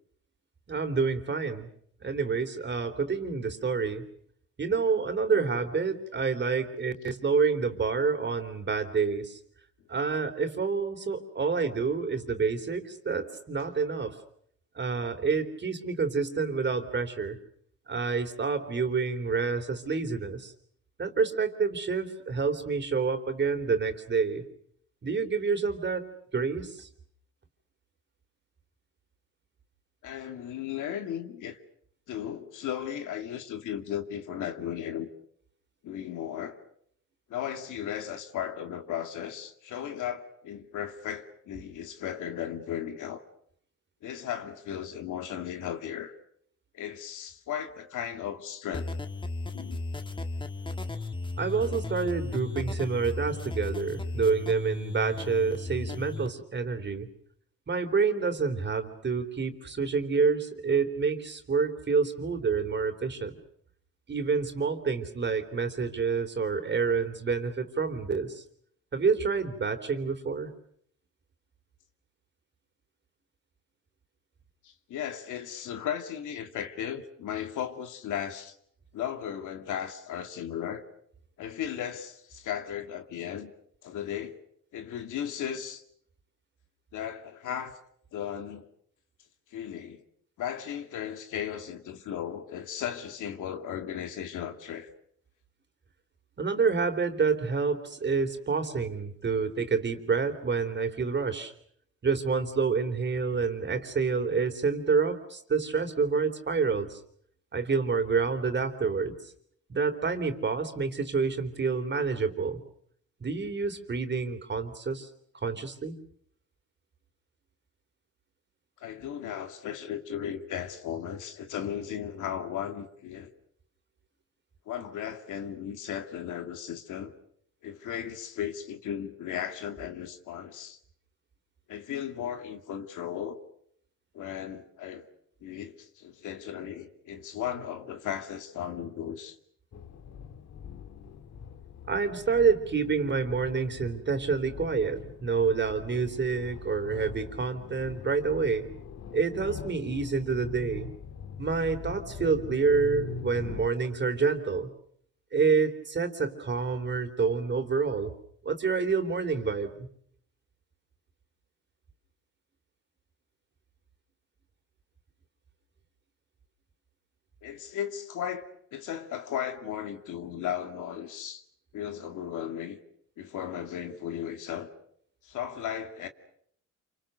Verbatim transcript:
I'm doing fine. Anyways, uh, continuing the story, you know, another habit I like is lowering the bar on bad days. Uh, if also all I do is the basics, that's not enough. Uh, it keeps me consistent without pressure. I stop viewing rest as laziness. That perspective shift helps me show up again the next day. Do you give yourself that grace? I'm learning it too. Slowly, I used to feel guilty for not doing any, doing more. Now I see rest as part of the process. Showing up imperfectly is better than burning out. This habit feels emotionally healthier. It's quite a kind of strength. I've also started grouping similar tasks together. Doing them in batches saves mental s- energy. My brain doesn't have to keep switching gears, it makes work feel smoother and more efficient. Even small things like messages or errands benefit from this. Have you tried batching before? Yes, it's surprisingly effective. My focus lasts longer when tasks are similar. I feel less scattered at the end of the day. It reduces that half done feeling. Batching turns chaos into flow. It's such a simple organizational trick. Another habit that helps is pausing to take a deep breath when I feel rushed. Just one slow inhale and exhale is interrupts the stress before it spirals. I feel more grounded afterwards. That tiny pause makes situation feel manageable. Do you use breathing conscious, consciously? I do now, especially during tense moments. It's amazing how one one breath can reset the nervous system. It creates space between reaction and response. I feel more in control when I breathe intentionally. It's one of the fastest calming tools. I've started keeping my mornings intentionally quiet, no loud music or heavy content right away. It helps me ease into the day. My thoughts feel clearer when mornings are gentle. It sets a calmer tone overall. What's your ideal morning vibe? It's it's quite it's a, a quiet morning too. Loud noise feels overwhelming before my brain fully wakes up. Soft light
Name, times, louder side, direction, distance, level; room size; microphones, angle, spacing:
voice 1, 0.7-1.7 2.0-4.0 4.6-9.4 9.9-14.2 14.8-17.4 17.9-20.5 21.0-24.4 25.0-26.0 26.3-26.9 51.4-57.1 57.7-63.3 64.1-68.4 68.9-70.5 96.4-101.5 102.0-107.0 107.5-109.3 109.7-112.6 113.2-115.1 115.4-116.0 141.9-148.7 149.1-150.9 151.4-154.7 155.3-158.1 158.4-159.9, right 5 dB, 35° right, 3.5 m, -28 dB
voice 2, 30.0-31.6 32.1-35.1 35.8-36.6 37.3-43.2 44.0-46.1 46.7-48.9 49.5-49.8 74.6-78.6 78.9-80.8 81.4-83.5 83.8-84.4 84.7-85.8 86.9-87.7 88.1-88.7 89.5-90.0 90.4-94.9 118.8-123.3 124.7-127.1 127.6-130.8 131.7-133.4 134.1-135.0 135.4-139.4 167.4-168.4 168.7-171.4 171.7-172.8 173.2-174.7 175.2-176.1, left 9 dB, 85° left, 2.4 m, -36 dB
sound 1, 48.7-56.3, left 3 dB, 15° left, 1.8 m, -35 dB
sound 2, 139.7-153.7, left 6 dB, 60° left, 1.7 m, -42 dB
28.5 x 25.5 x 6.6 m
cardioid pair, 90°, 30 cm